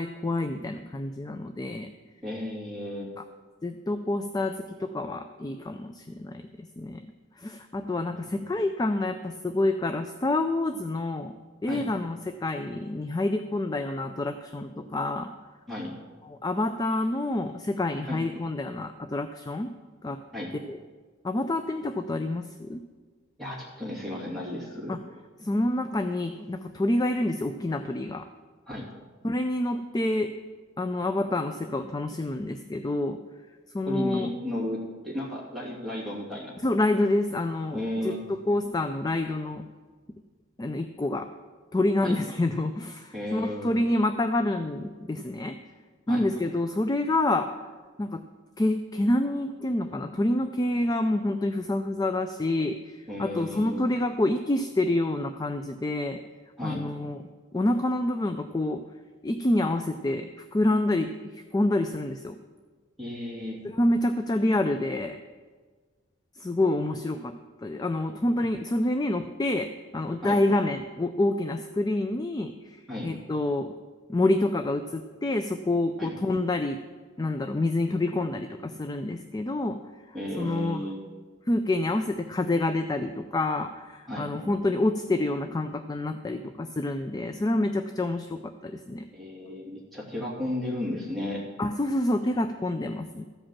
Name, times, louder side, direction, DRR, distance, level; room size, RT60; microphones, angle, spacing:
voice 1, 0.0-1.9 3.6-7.1 7.4-11.3 11.6-15.3 16.3-19.7 20.0-20.2 20.6-20.8 21.2-22.8 24.9-25.0 25.4-28.3 29.2-30.3 30.8-33.2 33.7-34.3 36.6-39.6 40.6-41.3 41.7-45.6 46.1-47.5 48.0-48.2 48.6-56.2 56.6-57.2 57.5-58.8 59.2-62.4 63.7-65.2 66.4-73.7 74.1-76.8 77.2-79.8 80.4-80.9 81.5-89.0 91.6-93.2, left 2 dB, 20° left, 8 dB, 0.4 m, -27 dB
voice 2, 2.2-3.1 11.7-11.8 15.7-15.9 18.1-18.2 20.3-20.5 23.4-24.9 28.7-28.8 33.9-36.5 37.7-38.2 42.0-42.1 43.1-43.8 46.1-46.2 53.1-53.8 56.6-56.8 63.0-63.6 70.2-70.4 72.9-73.1 76.0-76.1 80.1-81.1 84.1-84.3 89.1-91.4, left 1 dB, ahead, -6 dB, 2.8 m, -34 dB
14.0 x 5.1 x 7.3 m, 1.4 s
head